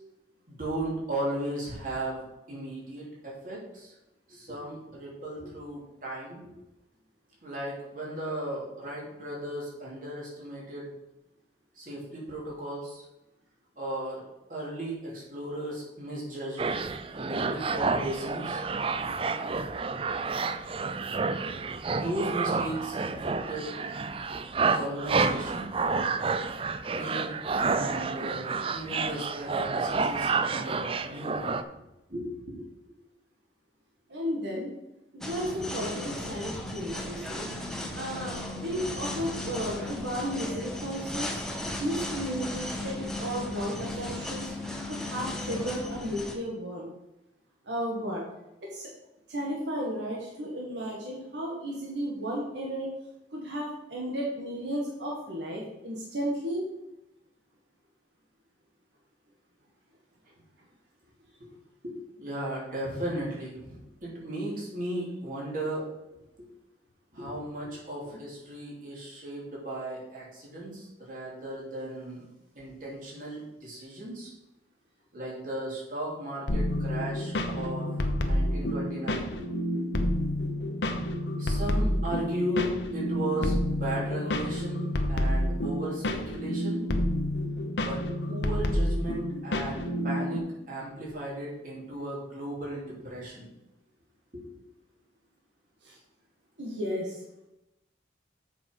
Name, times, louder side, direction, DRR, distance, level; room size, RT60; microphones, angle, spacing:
voice 1, 0.5-3.9 4.3-6.5 7.4-10.9 11.7-13.0 13.8-14.2 14.5-16.8 17.1-18.6 21.9-23.7 24.7-25.7 26.9-31.6 32.1-32.6 61.4-61.5 61.8-65.8 66.4-66.5 67.1-72.2 72.5-74.3 75.1-77.9 78.2-79.4 81.4-86.8 87.8-90.4 90.7-93.5 94.3-94.4, right 1 dB, 50° right, -5 dB, 3.2 m, -36 dB
sound 1, 16.6-31.6, right 4 dB, 30° right, 0.4 m, -30 dB
voice 2, 34.1-34.7 35.1-41.4 41.8-46.9 47.6-48.2 48.7-48.9 49.3-52.9 53.3-56.6 95.8-96.0 96.6-97.2, equal, 85° right, -2 dB, 1.5 m, -34 dB
sound 2, 35.2-46.4, left 1 dB, 5° left, 1.0 m, -36 dB
sound 3, 76.5-90.4, left 1 dB, 80° left, 1.0 m, -29 dB
7.6 x 5.3 x 5.4 m, 0.94 s
head